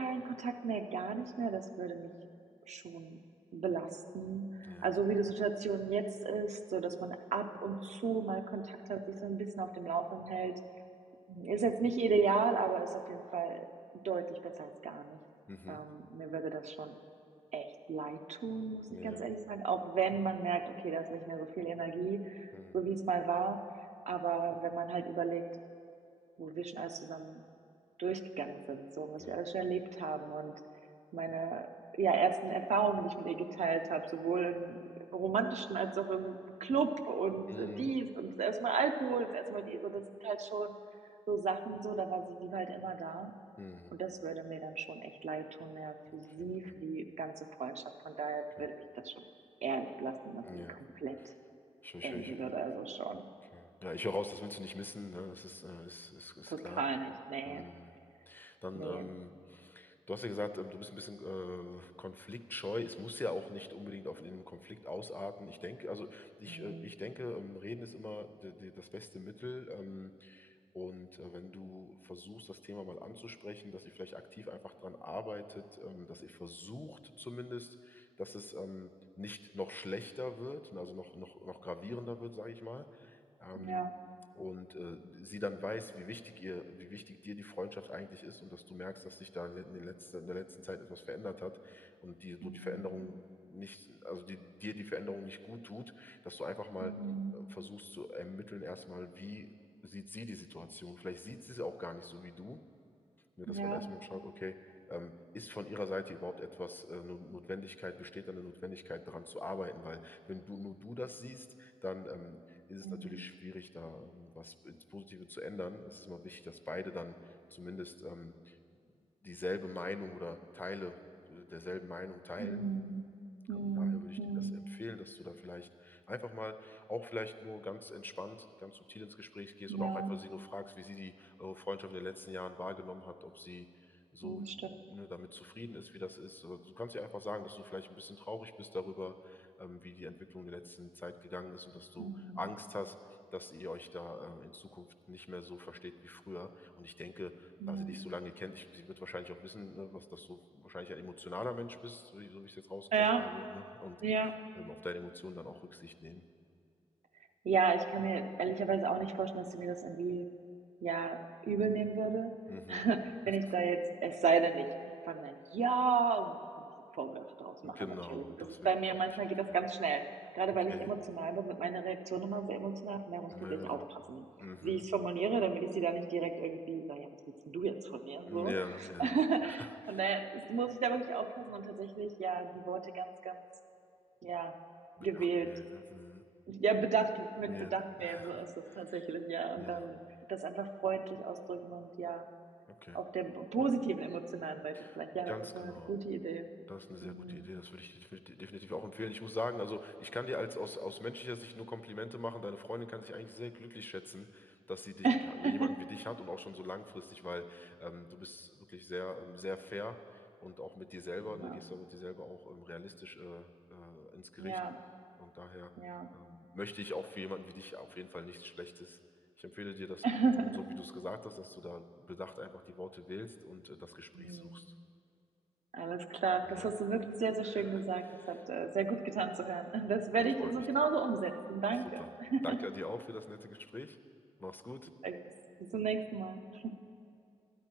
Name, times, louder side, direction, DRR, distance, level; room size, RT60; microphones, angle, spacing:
voice 1, 0.0-2.1 2.7-3.2 3.5-10.5 11.3-13.7 14.0-15.2 15.7-17.0 17.5-23.6 24.1-25.4 26.4-27.4 28.0-30.9 31.1-31.7 32.0-34.8 35.1-40.8 41.3-43.3 44.0-49.2 49.6-51.3 52.0-53.2 56.5-57.6 58.8-59.1 66.5-66.9 83.5-83.9 92.4-93.1 96.8-97.4 103.5-103.8 112.8-113.3 122.4-123.0 123.5-124.5 129.7-130.1 134.2-134.6 142.0-142.5 147.6-148.0 152.9-153.2 154.0-154.3 157.4-160.3 160.8-161.2 161.5-162.3 162.7-166.7 166.9-167.8 168.1-170.0 170.3-177.1 177.5-178.5 179.0-183.4 184.2-184.5 185.0-185.5 186.5-190.0 190.3-192.3 192.9-196.5 197.0-197.5 205.0-205.7 211.3-211.6 214.4-214.8 215.8-216.1 220.0-220.6 224.1-224.6 225.7-232.6 235.0-235.2 235.6-236.7, right 5 dB, 75° right, 7 dB, 0.5 m, -35 dB
voice 2, 4.6-5.0 15.5-15.8 18.9-19.3 22.5-22.8 29.2-29.4 37.5-37.9 43.6-43.9 46.2-46.7 48.6-48.7 50.4-50.8 51.2-51.3 51.8-52.5 53.5-56.8 57.4-58.0 58.3-78.9 79.2-83.8 84.4-93.2 93.5-96.9 97.3-99.5 99.8-102.6 103.4-118.6 119.2-121.0 121.3-122.6 123.5-154.0 154.6-156.2 162.5-162.9 167.6-168.6 168.9-169.0 170.7-170.9 173.3-173.9 174.4-174.8 178.3-179.2 179.5-180.0 185.0-186.2 187.5-189.0 189.6-189.9 192.8-193.0 194.7-195.0 195.3-196.0 196.7-214.6 215.2-215.7 216.1-219.0 219.4-220.0 220.4-224.7 226.4-226.7 227.4-228.4 230.4-230.7 231.8-232.1 232.4-234.0 234.4-234.9, left 2 dB, 15° left, 9 dB, 0.4 m, -44 dB
13.0 x 10.5 x 4.5 m, 2.5 s
wide cardioid pair, 145°, 12 cm